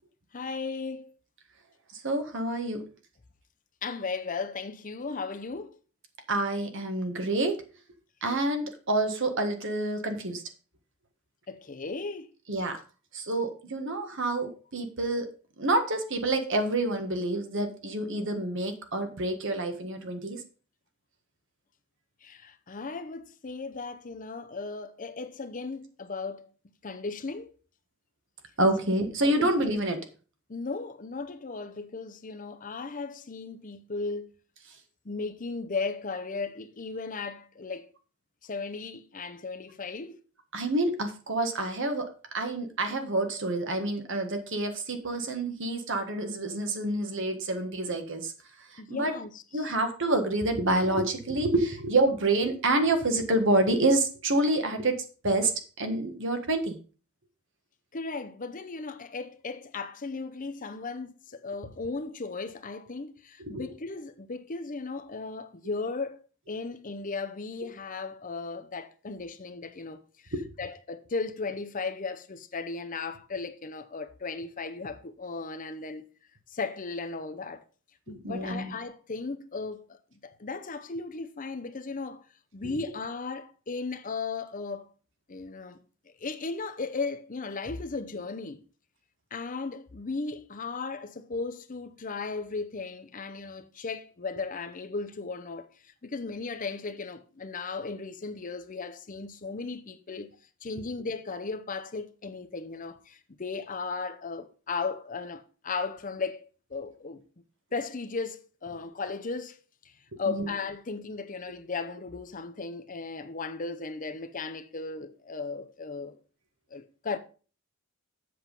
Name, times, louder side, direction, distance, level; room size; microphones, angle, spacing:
voice 1, 0.3-1.1 3.8-5.8 11.5-12.3 22.2-26.5 26.8-27.6 29.4-29.5 30.5-34.3 35.0-37.9 38.4-40.2 48.8-49.8 57.9-66.2 66.5-76.0 76.5-77.6 78.1-80.0 80.2-82.2 82.5-84.9 85.3-85.8 86.2-88.6 89.3-100.3 100.6-107.2 107.7-109.6 109.8-109.9 110.2-116.2 116.7-117.2, left 4 dB, 40° left, 0.7 m, -36 dB
voice 2, 2.0-2.8 6.3-7.5 8.2-10.4 12.5-12.8 13.1-15.3 15.6-20.4 28.6-30.0 40.5-48.3 48.7-49.2 49.5-54.9 55.2-55.5 55.8-56.8 70.3-70.4 78.2-78.7 82.6-82.7 110.3-110.5, right 2 dB, 60° right, 1.5 m, -27 dB
7.8 x 6.0 x 5.3 m
head